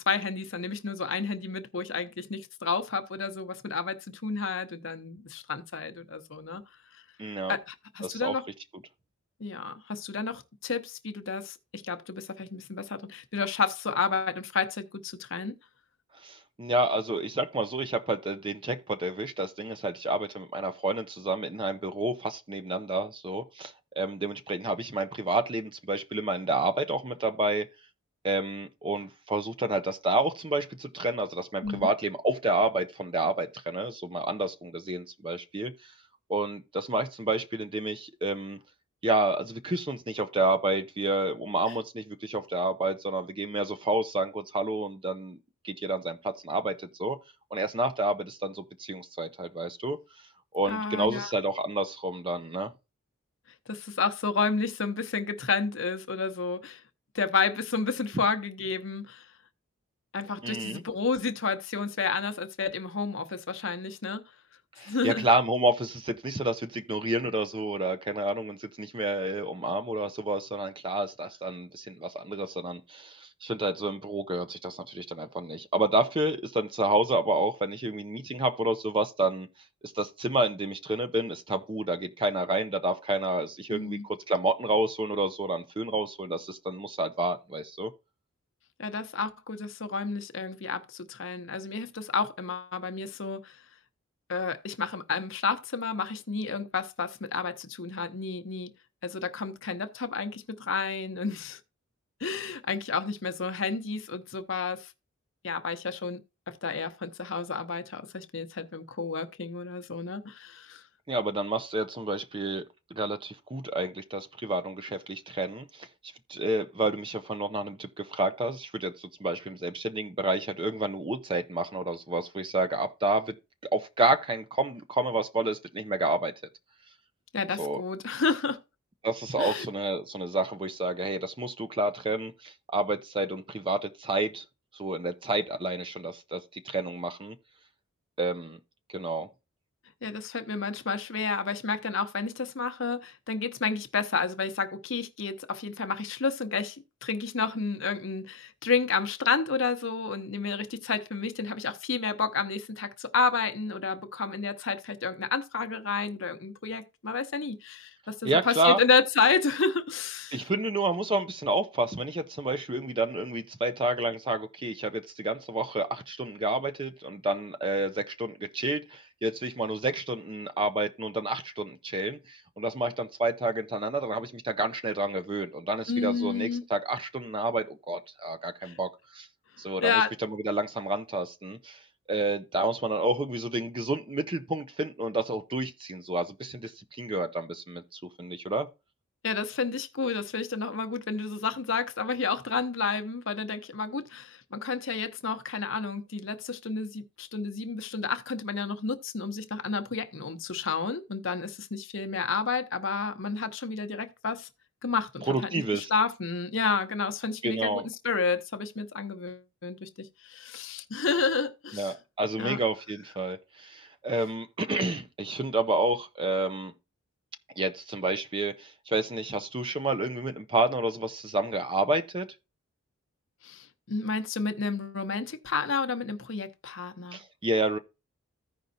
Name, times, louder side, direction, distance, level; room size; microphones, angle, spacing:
voice 1, 0.0-6.6 7.5-8.4 9.4-15.5 31.6-31.9 50.7-51.3 53.7-56.8 57.1-59.2 60.1-64.2 64.8-65.3 83.7-84.0 88.8-93.5 94.3-98.7 99.0-101.6 102.2-104.9 105.4-106.2 106.5-110.8 127.3-128.6 129.4-129.7 140.0-160.4 175.9-176.6 178.6-178.8 179.8-180.1 189.2-204.5 204.8-211.9 212.4-212.6 223.4-227.2, left 5 dB, 60° left, 0.8 m, -30 dB
voice 2, 7.2-7.6 8.0-8.3 16.2-27.7 28.2-35.7 36.3-38.6 39.0-45.4 45.6-47.2 47.5-50.0 50.5-52.7 60.4-60.8 64.8-79.5 79.8-87.9 111.1-112.6 112.9-115.9 116.3-123.3 123.7-126.3 127.6-127.8 129.0-134.4 134.7-137.4 138.2-138.6 138.9-139.3 158.2-158.8 160.3-179.3 179.6-181.8 182.1-186.7 187.0-188.7 205.3-205.9 207.4-207.9 211.7-216.7 217.6-222.3 227.1-227.8, right 2 dB, 25° right, 0.5 m, -29 dB
15.0 x 5.2 x 2.7 m
head